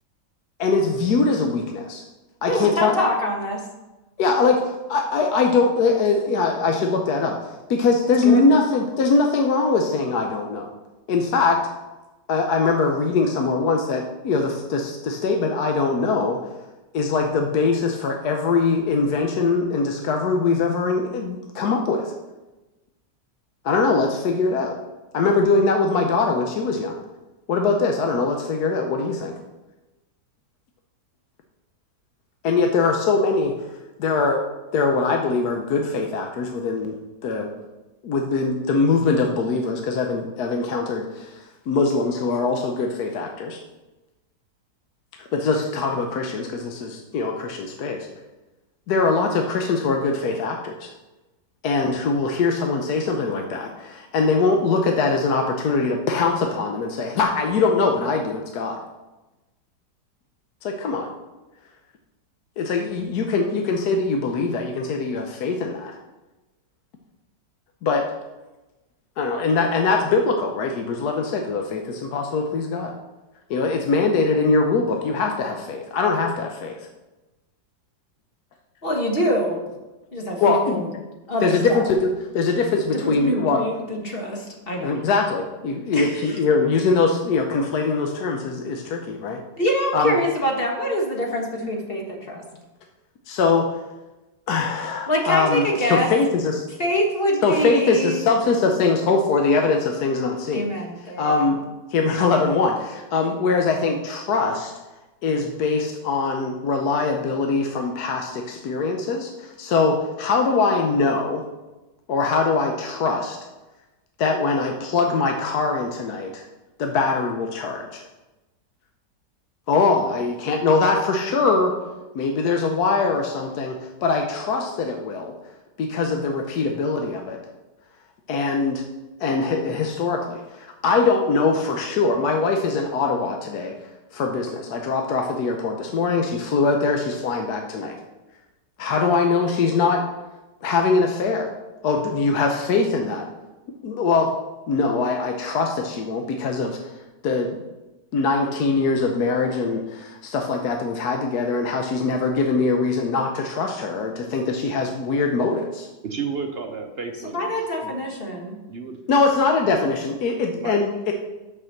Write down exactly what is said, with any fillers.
And it's viewed as a weakness. I can't tell. talk on this. Yeah, like, I, I, I don't, uh, yeah, I should look that up. Because there's nothing, there's nothing wrong with saying I don't know. In fact, uh, I remember reading somewhere once that, you know, the, the, the statement I don't know is like the basis for every invention and discovery we've ever in, come up with. I don't know, let's figure it out. I remember doing that with my daughter when she was young. What about this? I don't know, let's figure it out. What do you think? And yet there are so many, there are, there are what I believe are good faith actors within the, within the movement of believers, because I've, I've encountered Muslims who are also good faith actors. But let's talk about Christians, because this is, you know, a Christian space. There are lots of Christians who are good faith actors and who will hear someone say something like that, and they won't look at that as an opportunity to pounce upon them and say, ha, you don't know, but I do, it's God. It's like, come on. It's like, you can, you can say that you believe that, you can say that you have faith in that. But, I don't know, and, that, and that's biblical, right? Hebrews eleven six, without faith it's impossible to please God. You know, it's mandated in your rule book. You have to have faith. I don't have to have faith. Well, you do. You just have faith. Well, there's a difference. There's a difference between well, faith and trust. I know. Exactly. You, you, you're using those. You know, conflating those terms is, is tricky, right? You know, I'm um, curious about that. What is the difference between faith and trust? So, like, can um, I take a guess? So faith is a faith would so be... faith is the substance of things hoped for, the evidence of things not seen. Amen. Um, Hebrews eleven one. Um, whereas I think trust is based on reliability from past experiences. So how do I know, or how do I trust that when I plug my car in tonight, the battery will charge? Oh, I can't know that for sure. Maybe there's a wire or something, but I trust that it will because of the repeatability of it. And, and historically. I don't know for sure. My wife is in Ottawa today for business. I dropped her off at the airport this morning. She flew out there. She's flying back tonight. How do I know she's not having an affair? Oh, do you have faith in that? Well, no, I, I trust that she won't because of the nineteen years of marriage and stuff like that that we've had together, and how she's never given me a reason not to trust her or to think that she has weird motives. But you would call that faith. So by that definition... You would... No, it's not a definition. It, it, and it,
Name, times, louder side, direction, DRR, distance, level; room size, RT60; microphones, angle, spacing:
voice 1, 0.6-2.0 2.4-3.0 4.2-10.7 11.1-11.6 12.3-16.4 16.9-22.1 23.6-24.8 25.1-27.0 27.5-29.3 32.4-33.7 34.0-34.4 34.7-37.5 38.0-43.6 45.2-48.1 48.9-50.9 51.6-58.8 60.6-61.1 62.6-66.0 67.8-68.1 69.2-72.9 73.5-76.9 80.4-80.9 81.4-83.6 84.8-89.4 89.9-90.1 93.3-93.7 94.5-96.6 97.4-100.7 101.0-101.6 101.9-104.8 105.2-111.4 112.1-113.4 114.2-116.5 116.8-118.0 119.7-121.8 122.1-125.4 125.8-127.4 128.3-128.8 129.2-133.7 134.1-138.0 138.8-140.0 140.6-141.5 141.8-143.3 143.8-144.3 144.7-147.0 147.2-147.6 148.1-155.9 159.1-161.1, left 4 dB, 70° left, 3 dB, 1.2 m, -22 dB
voice 2, 2.4-3.6 8.2-8.5 78.8-79.6 80.1-80.9 81.3-81.8 82.9-85.0 85.9-86.4 89.6-92.4 95.1-96.1 96.8-98.2 100.5-101.4 157.3-158.6, equal, 35° left, 1 dB, 1.4 m, -25 dB
voice 3, 156.0-157.5 158.7-159.0 160.5-160.8, right 5 dB, 50° right, 4 dB, 0.7 m, -31 dB
6.6 x 6.1 x 6.5 m, 1.1 s
omnidirectional pair, 1.8 m